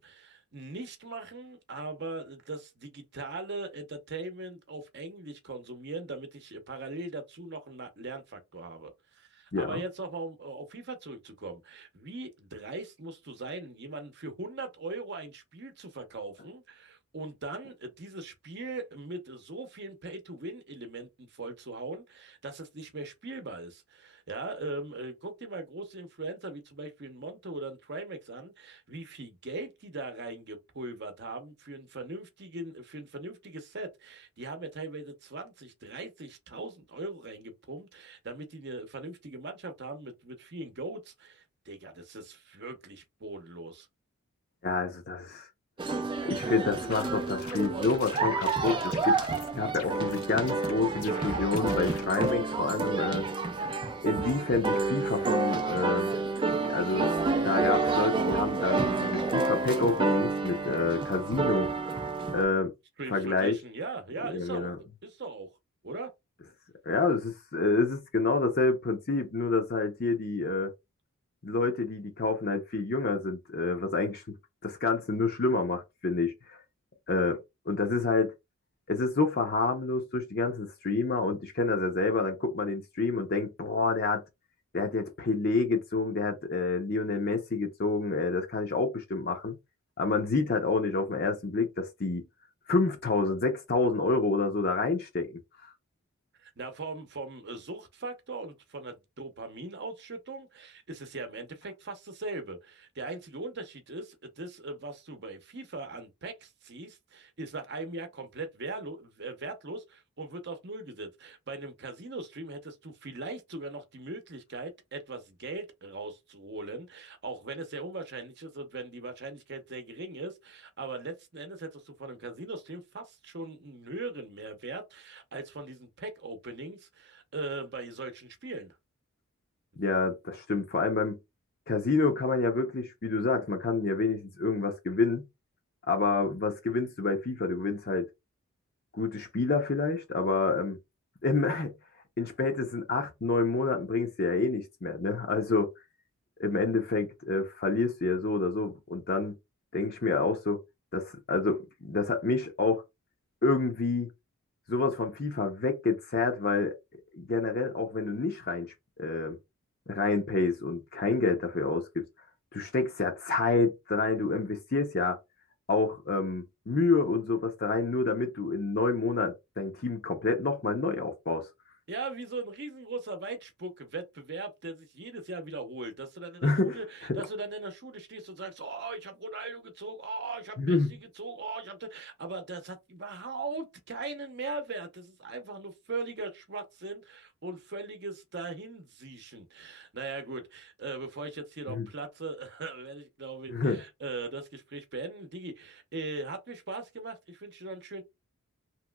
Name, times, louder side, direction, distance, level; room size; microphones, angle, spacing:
voice 1, 0.0-43.9 63.0-64.7 65.0-65.5 65.8-66.1 96.4-128.7 171.9-198.0, right 3 dB, 50° right, 0.7 m, -40 dB
voice 2, 44.6-45.5 46.2-49.2 49.6-53.3 54.0-56.1 56.6-57.1 57.4-61.7 62.3-62.7 63.1-63.5 64.2-64.8 66.9-70.7 71.4-74.4 74.6-76.6 77.1-77.4 77.7-78.3 78.9-84.2 84.7-89.6 90.0-92.3 92.7-95.4 129.8-131.2 131.7-135.2 135.9-138.1 138.9-140.8 141.2-141.8 142.2-145.7 146.4-149.4 149.7-150.6 150.9-152.8 153.4-154.1 154.7-156.7 157.1-159.4 159.9-162.0 162.5-165.2 165.7-171.5 176.4-176.8 177.1-177.2 180.6-181.0 191.7-191.9 193.5-193.8, left 3 dB, 45° left, 0.6 m, -28 dB
Tuning Up, 45.8-62.4, right 3 dB, 20° right, 0.4 m, -29 dB
sound 1, 46.6-49.5 49.7-50.7 51.0-52.3, left 3 dB, 80° left, 0.8 m, -42 dB
3.0 x 3.0 x 2.3 m
head